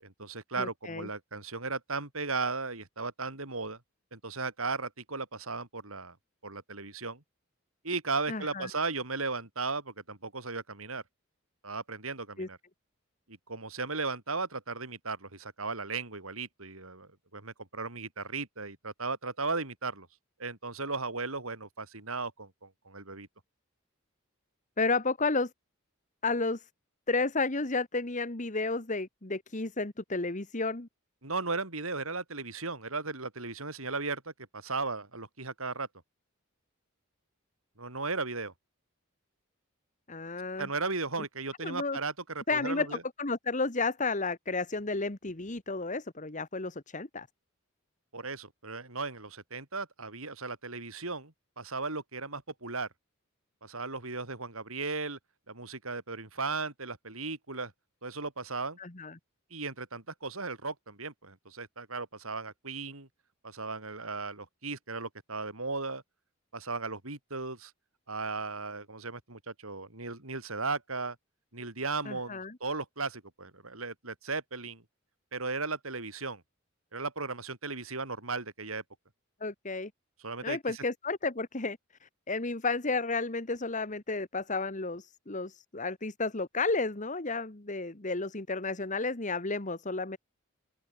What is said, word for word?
Entonces, claro, como Okey. la canción era tan pegada y estaba tan de moda, entonces a cada ratico la pasaban por la por la televisión, y cada vez que la Ajá. pasaba yo me levantaba porque tampoco sabía caminar, estaba aprendiendo a Sí, caminar. sí. Y como sea me levantaba a tratar de imitarlos y sacaba la lengua igualito y, ah, después me compraron mi guitarrita y trataba trataba de imitarlos. Entonces los abuelos, bueno, fascinados con con con el bebito. Pero, ¿a poco a los a los tres años ya tenían videos de de Kiss en tu televisión? No, no eran videos, era la televisión, era de la televisión de señal abierta que pasaba a los Kiss a cada rato. No, no era video. O sea, Ah, no era videojuego, que yo tenía un bueno, no, aparato que o sea, a mí reprodujera me los videos. tocó conocerlos ya hasta la creación del M-T-V y todo eso, pero ya fue en los ochentas. Por eso, pero, eh, no, en los setenta había, o sea, la televisión pasaba lo que era más popular, pasaban los videos de Juan Gabriel, la música de Pedro Infante, las películas, todo eso lo pasaban, Ajá. y entre tantas cosas el rock también, pues, entonces está claro, pasaban a Queen, pasaban el a los Kiss, que era lo que estaba de moda, pasaban a los Beatles, a, ¿cómo se llama este muchacho? Neil Neil Sedaka, Neil Diamond, Ajá. todos los clásicos, pues, Led Led Zeppelin, pero era la televisión, era la programación televisiva normal de aquella época. Okey. Solamente Ay, aquí pues se qué suerte, porque en mi infancia realmente solamente pasaban los los artistas locales, ¿no? Ya de de los internacionales ni hablemos, solamente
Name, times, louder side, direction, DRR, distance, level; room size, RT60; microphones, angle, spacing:
voice 1, 0.0-3.8 4.1-6.2 6.4-7.2 7.8-11.0 11.6-12.6 13.3-20.1 20.4-23.3 31.2-35.9 37.8-38.5 40.6-43.0 48.1-52.9 53.6-55.2 55.5-57.7 58.0-58.8 59.5-63.1 63.4-66.0 66.5-67.7 68.1-71.2 71.5-74.8 75.3-76.4 76.9-78.8 80.2-80.8, right 3 dB, 85° right, 5.6 m, -36 dB
voice 2, 0.6-1.1 8.3-8.7 12.4-12.5 24.8-25.5 26.2-26.7 27.1-30.9 40.1-40.7 41.6-42.0 42.5-47.3 58.8-59.2 72.0-72.6 79.4-79.9 80.4-90.2, left 3 dB, 35° left, 1.6 m, -32 dB
open air
head